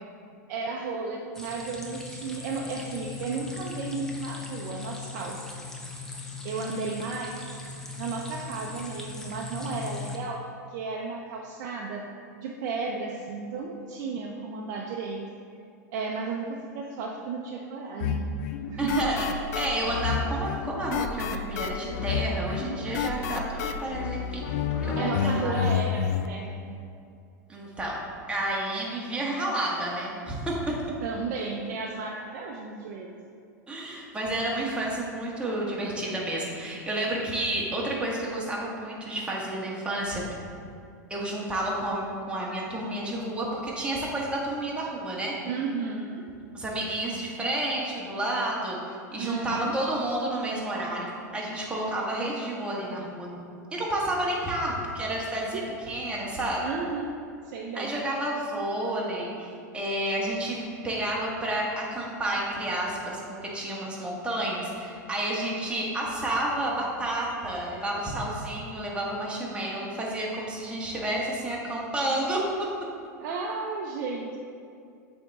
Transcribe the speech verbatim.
Era roller, mas eu não tinha. Eu, não- é assim, eu nunca andei muito na rua, nostálgica. Eu andei mais na nossa casa mesmo, mas não era legal porque era uma calçada de pedra, assim, então não tinha como andar direito. É, mas eu nunca fui pra asfalto porque eu não tinha coragem. É, eu andava como, a- como a rua que eu vivia era de terra, hoje em dia já tá tudo de paralelepípedo, porque eu É, a moro nossa na rua Bahia. é, é, Então, aí vivia ralada, né? também tem as marcas até hoje nos joelhos. Mas era uma infância muito divertida mesmo. Eu lembro que outra coisa que eu gostava muito de fazer na infância, eu juntava com a, com a minha turminha de rua, porque tinha essa coisa da turminha da rua, né? Uhum. Os amiguinhos de frente, do lado, e juntava todo mundo no mesmo horário. A gente colocava rede de vôlei na rua. E não passava nem carro, porque era cidadezinha pequena, sabe? Uhum. Sei Aí bem. jogava vôlei, é, a gente pegava pra acampar, entre aspas, porque tinha umas montanhas. Aí a gente assava batata, levava salzinho, levava marshmallow, fazia como se a gente estivesse assim acampando. Ah, gente.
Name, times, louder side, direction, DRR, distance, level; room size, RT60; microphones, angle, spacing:
voice 1, 0.5-5.4 6.4-7.4 8.0-12.1 12.4-15.2 15.9-18.3 18.7-19.0 25.0-26.8 31.0-33.2 45.4-46.3 49.2-49.7 55.5-55.7 56.6-57.1 57.4-58.0 73.2-74.4, right 4 dB, 55° right, -1 dB, 0.6 m, -33 dB
sound 1, 1.3-10.2, left 4 dB, 5° left, 0.8 m, -39 dB
sound 2, 18.0-26.3, left 7 dB, 65° left, 0.4 m, -30 dB
voice 2, 18.8-25.6 27.5-28.0 28.3-30.8 33.7-40.2 41.1-45.4 46.5-53.3 53.7-56.6 57.7-60.6 60.8-72.9, right 1 dB, 10° right, -4 dB, 1.4 m, -30 dB
8.0 x 3.5 x 3.9 m, 2.4 s
hypercardioid pair, 105°, 9 cm